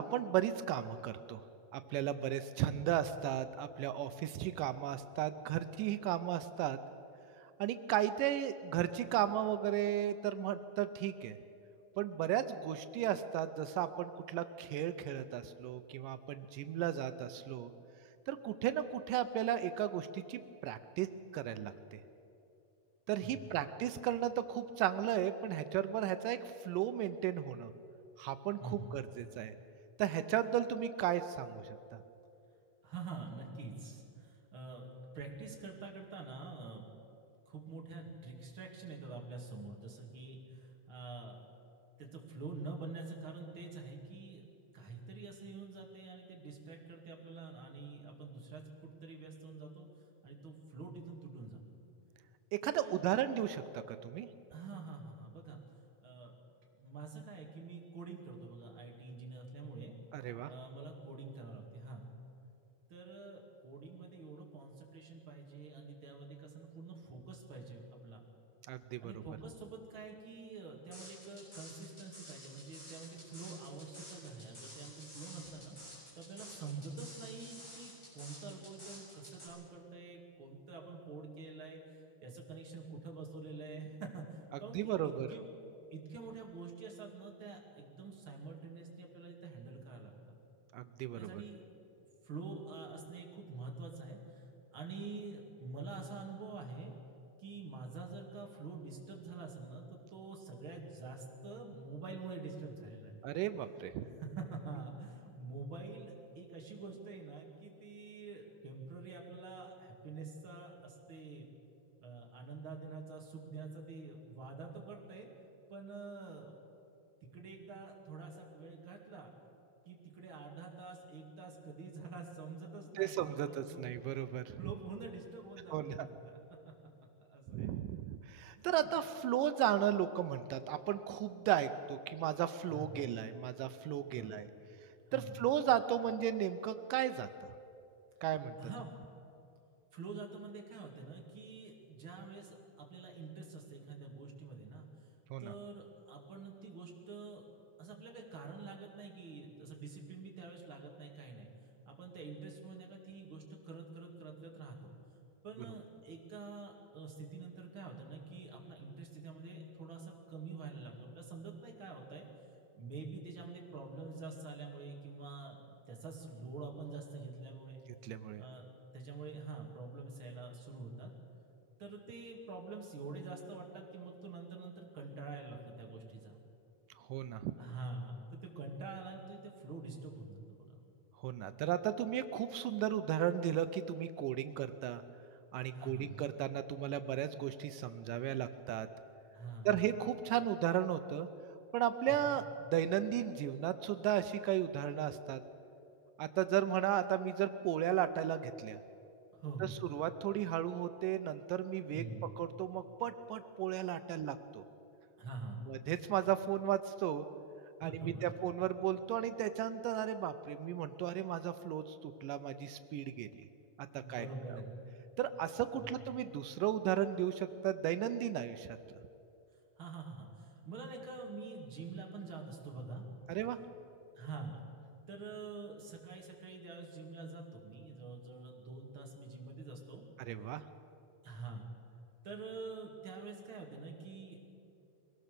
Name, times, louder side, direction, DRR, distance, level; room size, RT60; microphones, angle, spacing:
voice 1, 0.0-1.4 1.7-6.8 7.4-11.4 12.0-17.7 18.3-22.0 23.1-27.7 28.2-29.5 30.0-32.0 52.6-54.3 60.1-60.5 68.7-69.2 84.7-85.3 90.7-91.4 103.2-104.1 123.0-124.6 125.7-126.1 127.5-134.5 135.1-137.5 138.2-138.6 145.3-145.5 155.7-155.8 168.0-168.4 177.1-177.5 181.2-185.0 185.5-188.9 189.7-191.3 191.7-192.4 192.7-195.4 196.2-198.8 199.6-202.0 202.4-204.6 205.7-207.3 207.8-213.5 213.9-214.3 215.2-218.8 223.3-223.6 230.3-230.6, right 11 dB, 90° right, 11 dB, 2.3 m, -35 dB
voice 2, 32.8-34.9 35.1-36.9 37.5-40.4 40.9-41.5 42.0-44.4 44.7-49.9 50.2-51.6 52.6-53.0 54.5-55.6 56.0-56.3 56.7-60.0 60.4-62.1 62.9-68.2 69.0-75.8 76.2-81.8 82.2-85.5 85.9-90.4 91.2-91.6 92.2-94.4 94.7-96.9 97.4-103.2 104.0-111.4 112.0-115.3 115.7-116.5 117.2-119.3 119.9-123.8 124.6-126.4 127.3-127.7 128.5-128.9 132.7-133.0 134.1-134.5 135.1-135.4 138.6-138.9 139.9-144.9 145.4-147.4 147.8-151.5 151.9-154.9 155.4-162.3 162.7-167.8 168.4-168.7 168.9-171.1 171.8-176.4 177.6-180.8 185.7-186.1 189.3-189.7 192.1-192.4 199.3-199.8 201.9-202.3 205.2-205.7 207.8-208.3 213.9-214.8 215.8-215.9 219.8-223.3 224.2-224.6 225.1-230.0 231.2-231.6 232.2-234.4, right 4 dB, 40° right, 0 dB, 3.0 m, -47 dB
sound 1, 70.9-79.5, equal, 25° left, 7.3 m, -52 dB
23.0 x 18.0 x 6.8 m, 2.7 s
omnidirectional pair, 3.7 m